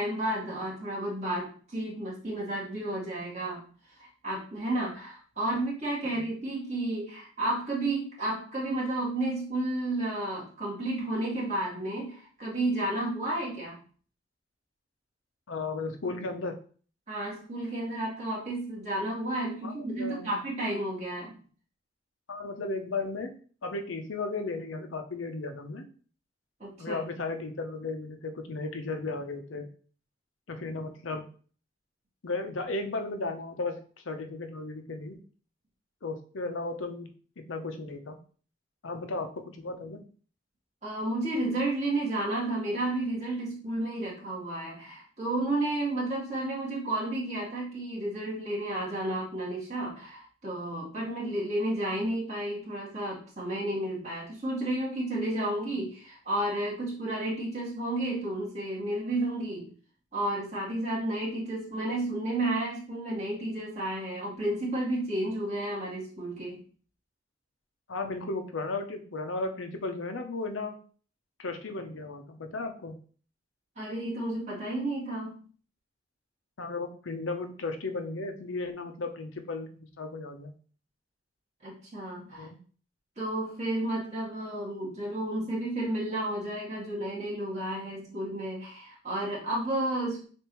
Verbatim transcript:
Time बाद और थोड़ा बहुत बातचीत मस्ती मजाक भी हो जाएगा। आप है ना। और मैं क्या कह रही थी कि आप कभी आप कभी मतलब अपने स्कूल कंप्लीट होने के बाद में कभी जाना हुआ है क्या? अ, मतलब स्कूल के अंदर। हाँ, स्कूल के अंदर आपका वापस जाना हुआ है, हाँ क्योंकि मुझे तो मतलब काफी टाइम हो गया है। हाँ मतलब एक बार मैं अपनी टीसी वगैरह लेने गया था, काफी लेट गया था मैं। अभी अच्छा। वापस सारे टीचर वगैरह मिले थे, कुछ नए टीचर भी आ गए थे। तो फिर ना मतलब गए जा, एक बार मतलब जाना हुआ था बस, सर्टिफिकेट वगैरह के लिए। तो उसके अलावा तो इतना कुछ नहीं था। आप बताओ, आपको कुछ हुआ था क्या? अ, मुझे रिजल्ट लेने जाना था, मेरा भी रिजल्ट स्कूल में ही रखा हुआ है। तो उन्होंने मतलब सर ने मुझे कॉल भी किया था कि रिजल्ट लेने आ जाना अपना निशा। तो बट मैं ले, लेने जा ही नहीं पाई, थोड़ा सा समय नहीं मिल पाया, तो सोच रही हूँ कि चले जाऊंगी और कुछ पुराने टीचर्स होंगे तो उनसे मिल भी लूंगी। और साथ ही साथ नए टीचर्स, मैंने सुनने में आया स्कूल में नए टीचर्स आए हैं और प्रिंसिपल भी चेंज हो गए हैं हमारे स्कूल के। हाँ बिल्कुल, वो पुराना पुराना वाला प्रिंसिपल जो है ना, वो है ना ट्रस्टी बन गया वहाँ का, पता है आपको? अरे ये तो मुझे पता ही नहीं था। हाँ मतलब वो प्रिं- जब वो ट्रस्टी बन गया इसलिए है ना, मतलब प्रिंसिपल गुस्सा को आ गया। अच्छा। तो तो फिर मतलब अम, चलो उनसे भी फिर मिलना हो जाएगा जो नए नए लोग आए हैं स्कूल में। और अब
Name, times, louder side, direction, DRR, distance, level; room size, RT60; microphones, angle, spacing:
voice 1, 0.0-3.6 4.0-13.8 17.1-21.4 26.6-27.0 40.8-59.7 60.1-66.6 73.8-75.4 81.6-82.5 83.2-90.2, right 1 dB, 35° right, -6 dB, 2.0 m, -32 dB
voice 2, 15.5-16.6 19.6-20.4 22.3-23.3 23.6-25.9 26.8-29.7 30.5-31.3 32.2-33.8 34.1-35.2 36.0-38.2 38.8-40.0 67.9-70.7 71.4-73.0 76.6-80.5 82.4-82.6, left 3 dB, 85° left, 6 dB, 0.7 m, -35 dB
6.6 x 2.6 x 3.1 m, 0.42 s
head